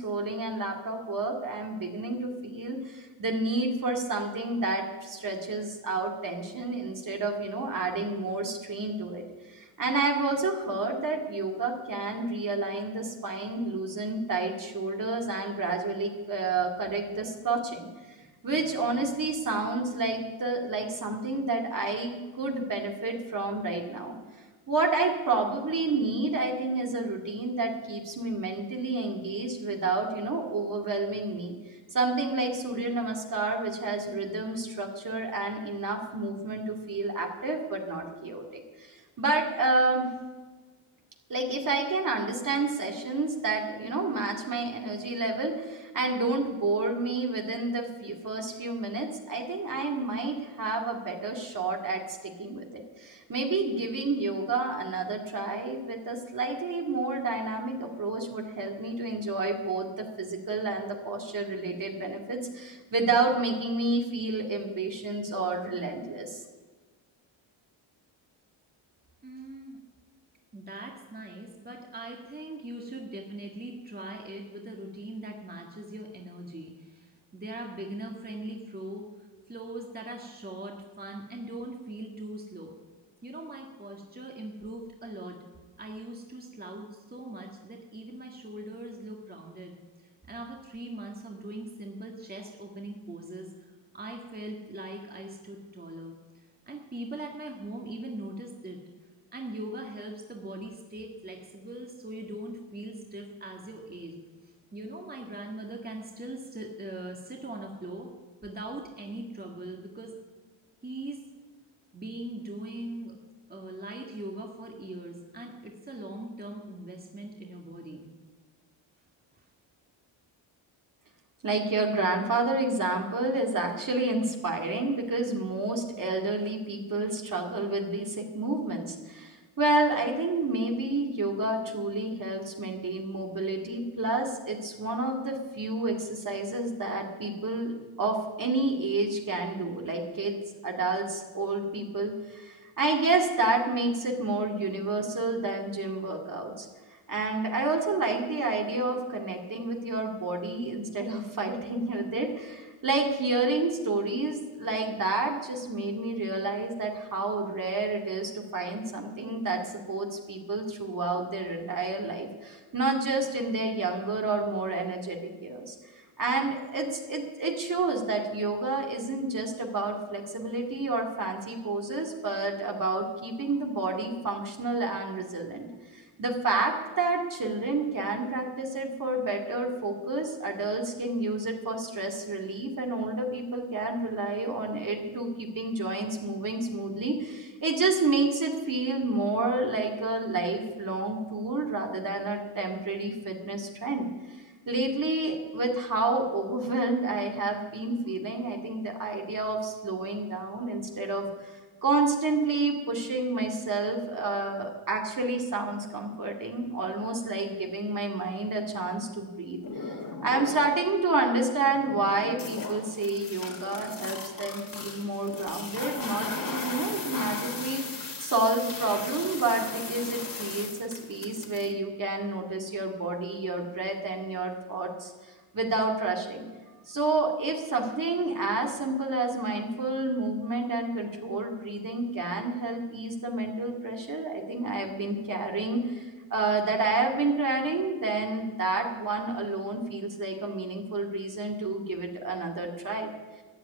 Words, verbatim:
scrolling and laptop work, I'm beginning to feel the need for something that stretches out tension instead of, you know, adding more strain to it. And I've also heard that yoga can realign the spine, loosen tight shoulders, and gradually uh, correct the slouching, which honestly sounds like the like something that I could benefit from right now. What I probably need, I think, is a routine that keeps me mentally engaged without, you know, overwhelming me. Something like Surya Namaskar, which has rhythm, structure, and enough movement to feel active but not chaotic. But um, like if I can understand sessions that, you know, match my energy level and don't bore me within the few, first few minutes, I think I might have a better shot at sticking with it. Maybe giving yoga another try with a slightly more dynamic approach would help me to enjoy both the physical and the posture related benefits without making me feel impatient or relentless. Mm, that's nice, but I think you should definitely try it with a routine that matches your energy. There are beginner friendly flow flows that are short, fun, and don't feel too slow. You know, my posture improved a lot. I used to slouch so much that even my shoulders look rounded. And after three months of doing simple chest opening poses, I felt like I stood taller. And people at my home even noticed it. And yoga helps the body stay flexible so you don't feel stiff as you age. You know, my grandmother can still sit, uh, sit on a floor without any trouble because he's been doing uh, light yoga for years, and it's a long term investment in your body. Like your grandfather example is actually inspiring because most elderly people struggle with basic movements. Well, I think maybe yoga truly helps maintain mobility. Plus, it's one of the few exercises that people of any age can do, like kids, adults, old people. I guess that makes it more universal than gym workouts. And I also like the idea of connecting with your body instead of fighting with it. Like hearing stories like that just made me realize that how rare it is to find something that supports people throughout their entire life, not just in their younger or more energetic years. And it's it, it shows that yoga isn't just about flexibility or fancy poses, but about keeping the body functional and resilient. The fact that children can practice it for better focus, adults can use it for stress relief, and older people can rely on it to keeping joints moving smoothly, it just makes it feel more like a lifelong tool rather than a temporary fitness trend. Lately, with how overwhelmed I have been feeling, I think the idea of slowing down instead of constantly pushing myself uh, actually sounds comforting, almost like giving my mind a chance to breathe. I am starting to understand why people say yoga helps them feel more grounded, not because, you know, it magically solves problem, but because it creates a space where you can notice your body, your breath, and your thoughts without rushing. So, if something as simple as mindful movement and controlled breathing can help ease the mental pressure, I think I have been carrying, uh, that I have been carrying, then that one alone feels like a meaningful reason to give it another try.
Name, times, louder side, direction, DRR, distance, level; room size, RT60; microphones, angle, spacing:
voice 1, 0.0-17.9 18.4-24.2 24.7-31.5 31.9-40.1 41.3-66.4 121.4-140.4 140.6-146.7 147.1-159.6 159.9-165.7 166.2-194.1 194.7-226.5 226.9-243.1, right 3 dB, 40° right, 2 dB, 2.3 m, -30 dB
voice 2, 69.2-69.8 70.5-82.8 83.2-85.4 85.8-89.8 90.3-96.1 96.7-98.8 99.3-104.2 104.4-108.1 108.4-110.1 110.8-111.2 111.9-113.1 113.5-118.1, right 1 dB, 20° right, 1 dB, 1.9 m, -40 dB
sound 1, 209.6-211.0 211.4-221.7, left 4 dB, 40° left, 2.4 m, -37 dB
14.0 x 8.1 x 9.4 m, 1.3 s
cardioid pair, 105°, 49 cm